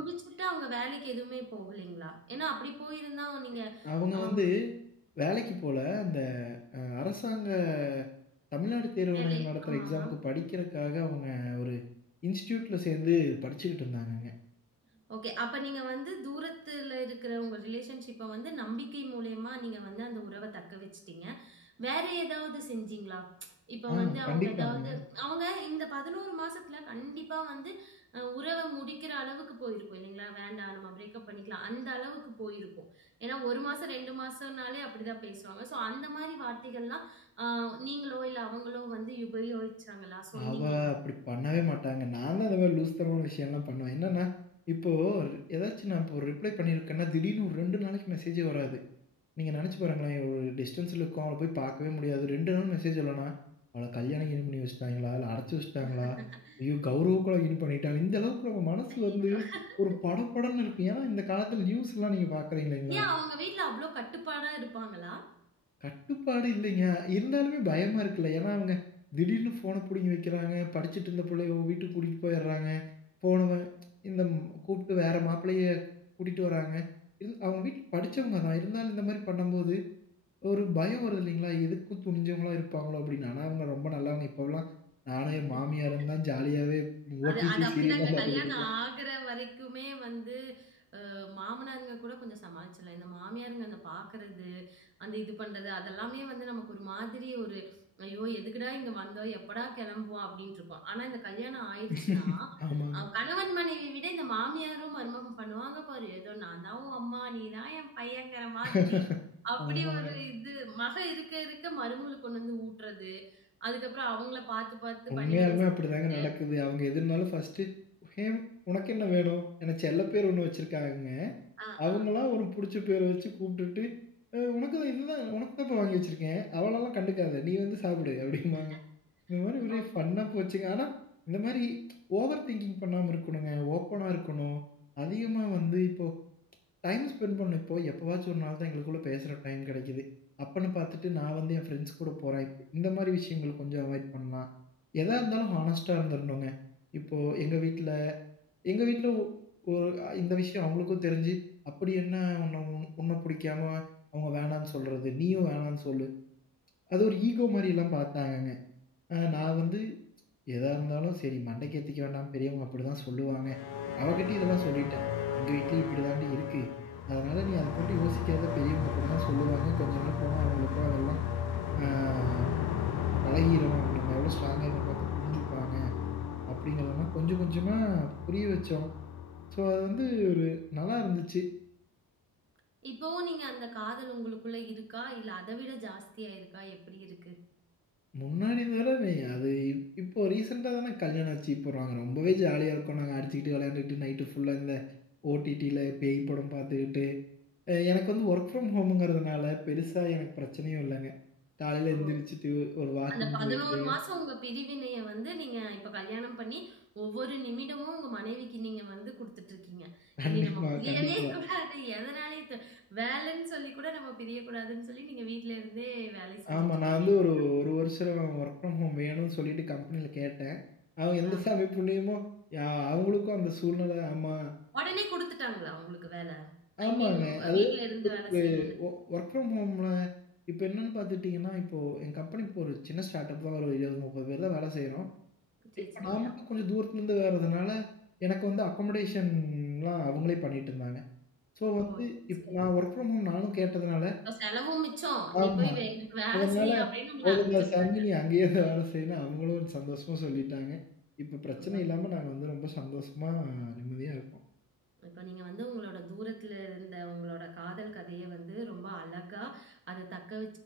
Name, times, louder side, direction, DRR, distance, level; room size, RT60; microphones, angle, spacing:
voice 1, 0.0-4.5 9.1-10.1 15.1-40.9 55.8-56.6 58.9-59.8 62.9-65.3 85.8-85.9 87.2-97.7 98.0-102.5 102.9-109.0 109.4-115.8 116.1-116.3 121.6-122.1 129.7-129.9 159.3-159.6 182.8-187.4 201.9-202.2 203.1-217.3 221.2-221.4 224.7-226.5 226.8-228.7 235.8-236.3 241.8-242.0 242.4-242.6 244.2-247.5 251.6-252.2 255.0-260.6, right 3 dB, 30° right, 4 dB, 0.9 m, -38 dB
voice 2, 3.8-4.7 5.2-8.1 8.5-11.9 12.2-14.3 23.9-25.0 40.3-44.3 44.7-48.8 49.4-53.3 53.7-56.2 56.6-59.5 59.8-63.0 65.8-68.8 69.1-72.9 73.2-73.7 74.0-75.9 76.2-76.9 77.2-79.8 80.4-84.7 85.1-88.7 101.9-103.0 108.6-109.2 109.6-110.2 115.1-117.7 118.2-121.3 121.8-123.9 124.3-128.8 129.3-130.9 131.3-131.8 132.1-134.6 135.0-136.2 136.8-140.0 140.4-144.5 144.9-146.5 146.9-148.2 148.6-149.3 149.6-151.4 151.7-156.1 156.9-158.6 159.1-160.0 160.5-163.6 164.0-165.0 165.4-166.7 167.1-171.2 171.8-172.6 173.2-175.9 176.5-178.9 179.5-181.5 188.1-194.8 195.2-197.2 197.7-201.1 201.6-203.9 210.2-211.3 216.5-220.6 221.0-222.2 222.5-224.5 226.8-227.7 228.3-230.1 230.5-235.1 235.8-237.9 238.2-241.0 241.6-244.2 245.3-245.8 246.3-246.9 247.2-250.8 251.2-254.2, left 4 dB, 25° left, 4 dB, 0.4 m, -31 dB
sound 1, 163.4-180.2, left 9 dB, 75° left, 0.6 m, -34 dB
6.6 x 4.1 x 4.2 m, 0.71 s
wide cardioid pair, 155°, 38 cm